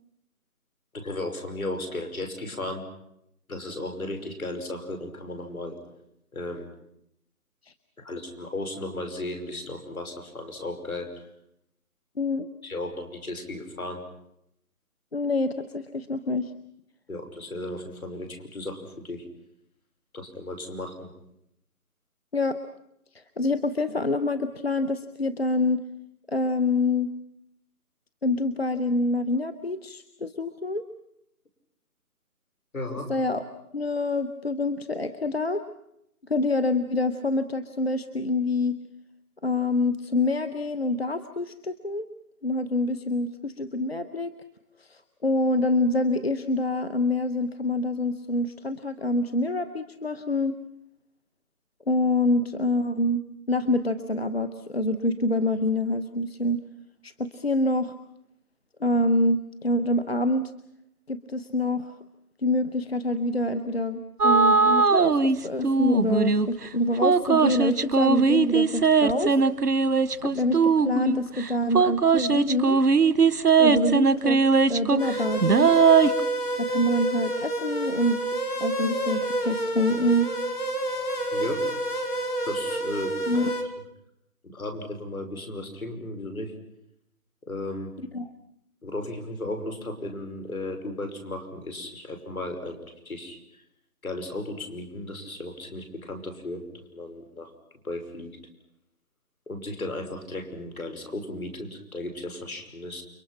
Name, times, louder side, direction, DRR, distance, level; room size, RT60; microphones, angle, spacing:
voice 1, 0.9-2.8 3.5-5.8 6.3-6.7 8.0-11.3 12.6-14.0 17.1-19.2 20.1-21.1 32.7-33.1 81.3-81.6 82.4-83.1 84.4-86.5 87.5-87.9 88.8-93.4 94.0-97.5 97.8-98.3 99.5-103.0, left 2 dB, 65° left, 6 dB, 5.6 m, -35 dB
voice 2, 12.2-12.5 15.1-16.5 22.3-22.6 23.1-25.8 26.3-27.1 28.2-30.8 33.1-33.4 33.7-35.6 36.3-38.7 39.4-42.1 42.4-44.3 44.8-50.6 51.9-56.6 57.0-57.9 58.8-60.5 61.1-61.9 62.4-69.4 70.2-72.8 73.6-74.4 74.7-75.8 76.6-78.3 78.6-80.3 83.3-83.5 88.1-88.3, left 2 dB, 40° left, 10 dB, 1.0 m, -26 dB
sound 1, 64.2-65.4 65.6-66.5 67.0-71.2 71.7-75.1 75.4-76.2, right 5 dB, 85° right, 1.3 m, -20 dB
sound 2, 75.0-83.6, right 1 dB, 80° left, 5.3 m, -29 dB
29.5 x 23.5 x 5.9 m, 0.79 s
figure-of-eight pair, 175°, 46 cm